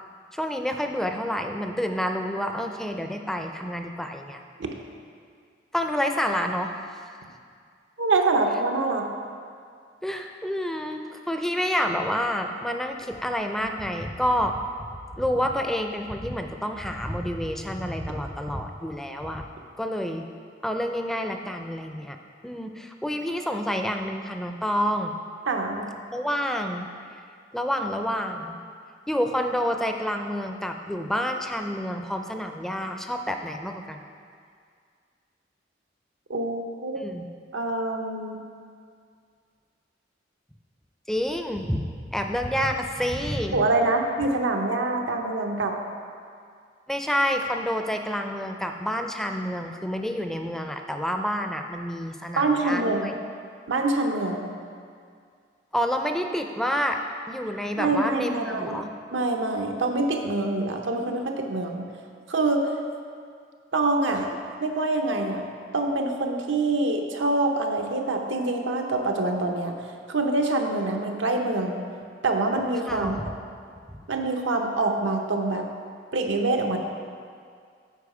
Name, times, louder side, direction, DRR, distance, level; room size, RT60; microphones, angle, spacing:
voice 1, 0.3-4.4 5.7-6.7 10.0-14.9 15.1-19.4 19.8-20.2 20.6-22.2 22.4-25.2 26.1-26.9 27.5-28.6 29.1-34.0 37.0-37.3 41.1-43.6 46.9-53.1 55.7-57.0 57.3-58.9 72.9-73.3 73.9-74.0, equal, ahead, 4 dB, 0.4 m, -28 dB
voice 2, 8.0-9.1 25.5-25.9 36.3-37.0 37.5-38.4 43.5-45.8 52.4-53.1 53.7-54.5 57.8-58.8 59.1-61.8 62.3-62.7 63.7-64.3 64.6-69.7 70.1-71.8 72.2-73.2 74.1-75.7 76.1-76.8, right 2 dB, 85° right, 3 dB, 0.7 m, -25 dB
8.3 x 4.7 x 4.9 m, 2.2 s
head